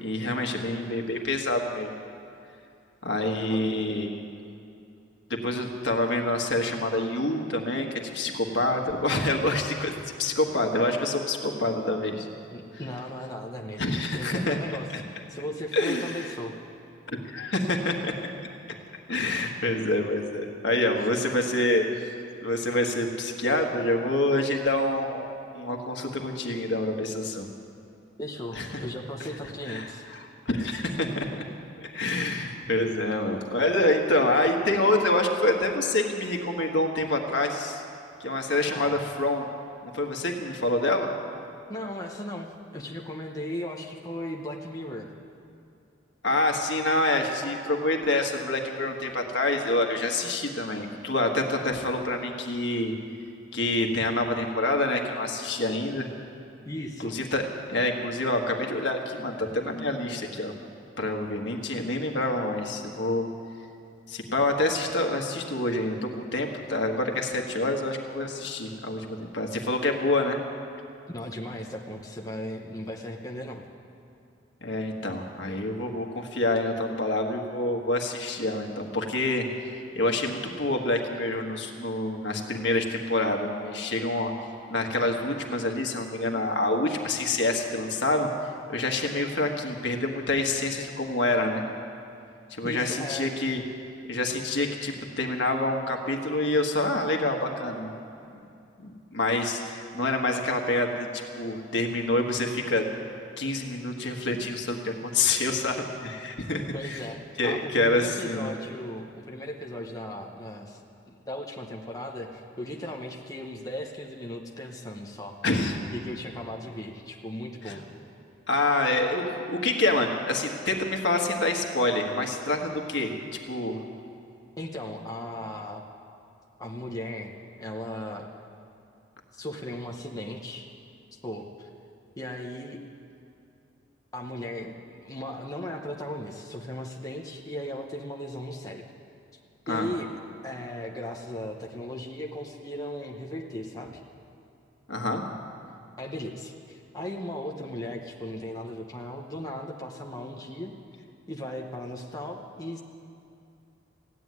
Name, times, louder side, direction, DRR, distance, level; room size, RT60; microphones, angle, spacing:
voice 1, 0.0-1.9 3.0-4.2 5.3-12.3 13.8-14.6 14.9-15.0 15.7-16.3 17.1-18.1 18.7-18.8 19.1-22.1 22.4-27.5 28.5-28.8 29.7-31.4 31.8-37.8 38.2-39.4 39.8-41.1 46.2-52.9 53.5-56.1 57.0-60.5 61.0-63.3 64.1-70.4 74.6-84.3 84.7-91.6 92.5-93.6 94.1-98.0 98.3-98.4 98.8-102.9 103.4-107.0 107.4-108.5 115.4-115.8 117.6-117.8 118.5-123.2 123.5-123.8 139.7-139.9 144.9-145.2, left 2 dB, 70° left, 2 dB, 1.5 m, -27 dB
voice 2, 12.5-13.8 14.1-14.9 15.3-16.5 28.2-30.0 38.7-39.0 41.7-42.5 42.7-45.1 56.6-57.1 71.1-73.6 92.6-93.3 106.7-110.8 111.1-115.4 115.9-117.8 124.6-125.8 126.6-128.3 129.3-130.7 131.1-131.7 132.2-132.8 134.1-138.8 139.7-140.1 140.4-144.0 146.0-152.8, left 1 dB, 20° left, 0 dB, 0.9 m, -37 dB
15.5 x 9.4 x 9.5 m, 2.6 s
head